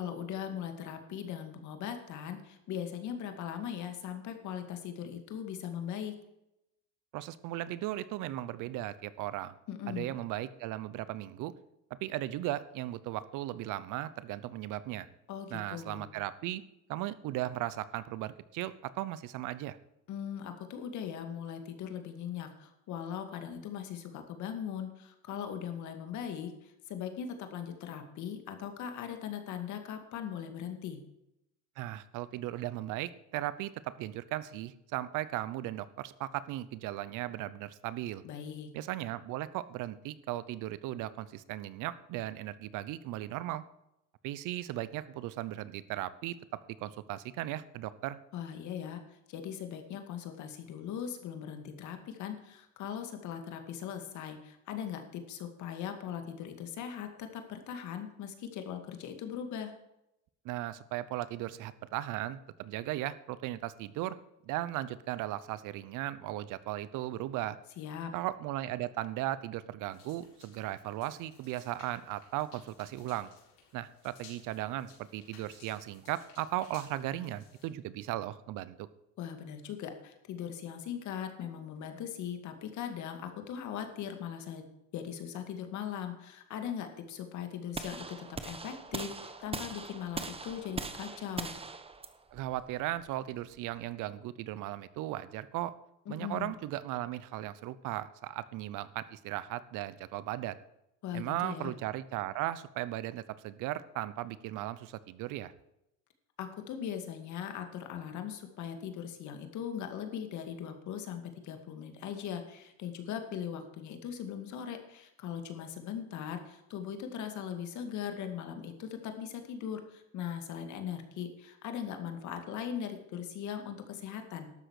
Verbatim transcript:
Kalau udah mulai terapi dengan pengobatan, biasanya berapa lama ya sampai kualitas tidur itu bisa membaik? Proses pemulihan tidur itu memang berbeda tiap orang. Ada Mm-mm. yang membaik dalam beberapa minggu, tapi ada juga yang butuh waktu lebih lama tergantung penyebabnya. Oh Nah, gitu. selama terapi, kamu udah merasakan perubahan kecil atau masih sama aja? Hmm, aku tuh udah ya mulai tidur lebih nyenyak, walau kadang itu masih suka kebangun. Kalau udah mulai membaik, sebaiknya tetap lanjut terapi ataukah ada tanda-tanda kapan boleh berhenti? Nah, kalau tidur udah membaik, terapi tetap dianjurkan sih, sampai kamu dan dokter sepakat nih gejalanya benar-benar stabil. Baik. Biasanya boleh kok berhenti kalau tidur itu udah konsisten nyenyak dan energi pagi kembali normal. Tapi sih sebaiknya keputusan berhenti terapi tetap dikonsultasikan ya ke dokter. Wah iya ya, jadi sebaiknya konsultasi dulu sebelum berhenti terapi kan? Kalau setelah terapi selesai, ada nggak tips supaya pola tidur itu sehat, tetap bertahan meski jadwal kerja itu berubah? Nah, supaya pola tidur sehat bertahan, tetap jaga ya rutinitas tidur dan lanjutkan relaksasi ringan walau jadwal itu berubah. Siap. Kalau mulai ada tanda tidur terganggu, segera evaluasi kebiasaan atau konsultasi ulang. Nah, strategi cadangan seperti tidur siang singkat atau olahraga ringan itu juga bisa loh ngebantu. Wah benar juga, tidur siang singkat memang membantu sih, tapi kadang aku tuh khawatir malah saya jadi susah tidur malam. Ada nggak tips supaya tidur siang itu tetap efektif tanpa bikin malam itu jadi kacau? Kekhawatiran soal tidur siang yang ganggu tidur malam itu wajar kok. Banyak orang Mm-mm. juga ngalamin hal yang serupa saat menyeimbangkan istirahat dan jadwal padat. Wah gitu Memang ya. perlu cari cara supaya badan tetap segar tanpa bikin malam susah tidur ya. Aku tuh biasanya atur alarm supaya tidur siang itu nggak lebih dari dua puluh sampai tiga puluh menit aja. Dan juga pilih waktunya itu sebelum sore. Kalau cuma sebentar, tubuh itu terasa lebih segar dan malam itu tetap bisa tidur. Nah, selain energi, ada nggak manfaat lain dari tidur siang untuk kesehatan?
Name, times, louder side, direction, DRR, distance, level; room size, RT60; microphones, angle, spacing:
voice 1, 0.0-6.1 9.7-10.1 15.3-16.1 20.1-31.0 38.2-38.7 48.3-59.7 67.8-68.1 79.2-84.6 84.9-91.6 96.1-96.5 101.0-101.7 106.4-124.5, left 8 dB, 60° left, 6 dB, 2.2 m, -40 dB
voice 2, 7.1-9.6 9.9-11.5 11.9-15.1 15.5-16.6 16.9-19.8 31.8-38.2 38.7-43.6 44.2-46.4 46.8-48.2 60.4-64.2 64.4-67.6 68.1-73.3 73.7-78.9 92.3-95.7 96.1-100.6 101.1-105.5, right 14 dB, 70° right, 16 dB, 0.9 m, -37 dB
sound 1, 69.9-77.7, left 6 dB, 75° left, 4.9 m, -59 dB
sound 2, 87.7-93.8, right 4 dB, 15° right, 1.1 m, -41 dB
12.5 x 8.0 x 6.6 m, 0.84 s
cardioid pair, 110°, 33 cm